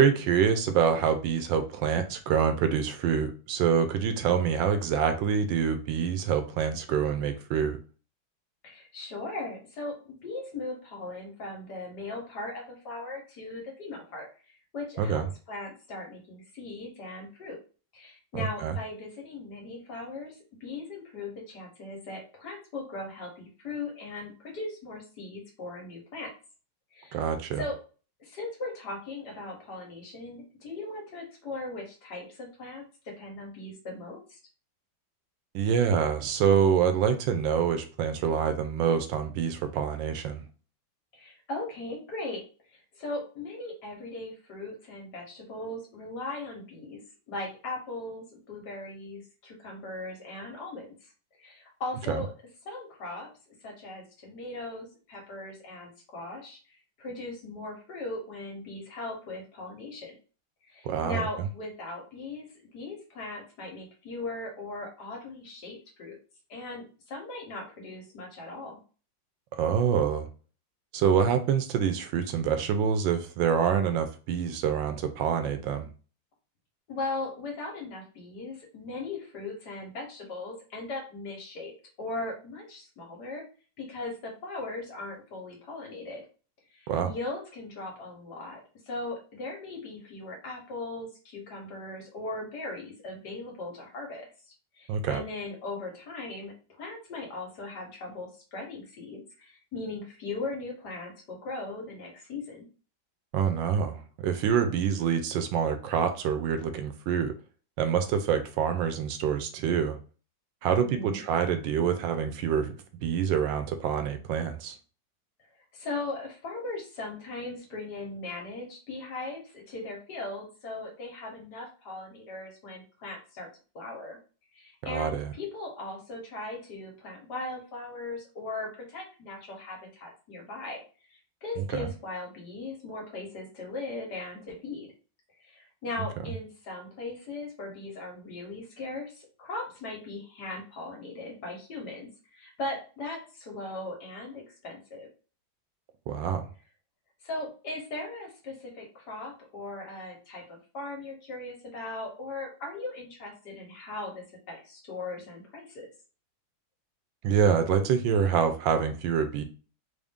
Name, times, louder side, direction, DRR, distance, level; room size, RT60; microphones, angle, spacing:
voice 1, 0.0-7.8 15.0-15.2 18.3-18.8 27.1-27.6 35.5-40.4 52.1-52.2 60.8-61.5 69.5-70.3 70.9-75.9 86.9-87.1 94.9-95.2 103.3-107.3 107.8-110.0 110.6-112.7 113.0-114.8 124.8-125.3 131.6-131.9 136.0-136.1 146.1-146.5 157.2-159.4, right 7 dB, 80° right, 8 dB, 1.3 m, -26 dB
voice 2, 8.6-17.6 17.9-26.3 26.9-27.2 27.6-27.8 28.2-32.8 33.2-34.4 41.1-42.4 42.7-47.0 47.3-51.1 51.4-52.3 52.6-53.3 53.6-56.6 57.0-60.2 60.6-62.5 62.7-66.2 66.5-68.8 76.9-81.7 82.0-83.4 83.8-86.2 86.7-88.6 88.8-102.6 110.8-111.2 115.7-123.5 123.7-124.2 124.5-130.8 131.1-134.9 135.4-145.1 147.2-155.8, left 2 dB, 60° left, 0 dB, 1.6 m, -38 dB
3.5 x 2.6 x 3.5 m, 0.36 s
omnidirectional pair, 2.1 m